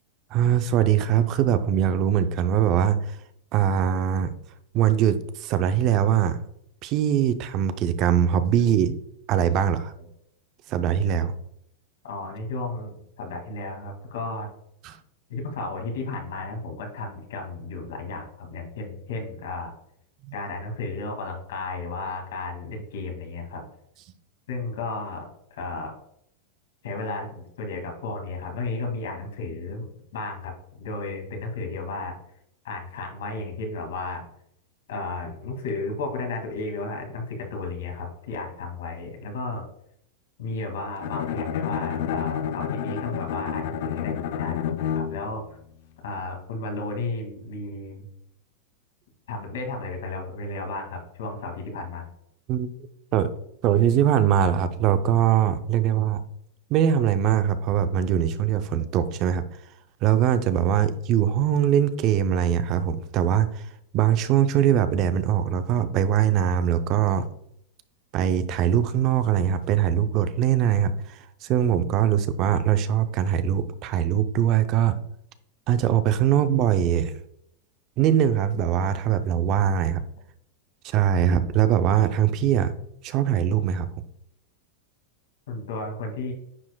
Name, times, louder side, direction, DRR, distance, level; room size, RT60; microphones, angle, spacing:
voice 1, 0.3-3.2 3.5-4.3 4.7-6.4 6.8-9.0 9.3-9.9 10.7-11.3 14.8-15.0 20.2-20.3 52.5-52.7 53.1-53.3 53.6-56.2 56.7-59.4 60.0-63.7 63.9-67.3 68.1-75.0 75.7-77.1 78.0-80.0 80.8-82.7 83.0-83.9, right 9 dB, 40° right, 11 dB, 0.5 m, -22 dB
voice 2, 12.0-14.5 15.3-19.7 20.3-23.6 24.5-25.9 26.8-27.3 27.6-30.5 30.8-32.2 32.6-34.2 34.9-39.7 40.4-45.6 46.0-48.1 49.3-52.1 85.5-86.3, left 3 dB, 85° left, 2 dB, 2.0 m, -33 dB
Bowed string instrument, 41.0-45.4, left 9 dB, 65° left, 0.5 m, -29 dB
9.6 x 4.9 x 2.2 m, 0.74 s
supercardioid pair, 140°, 0 cm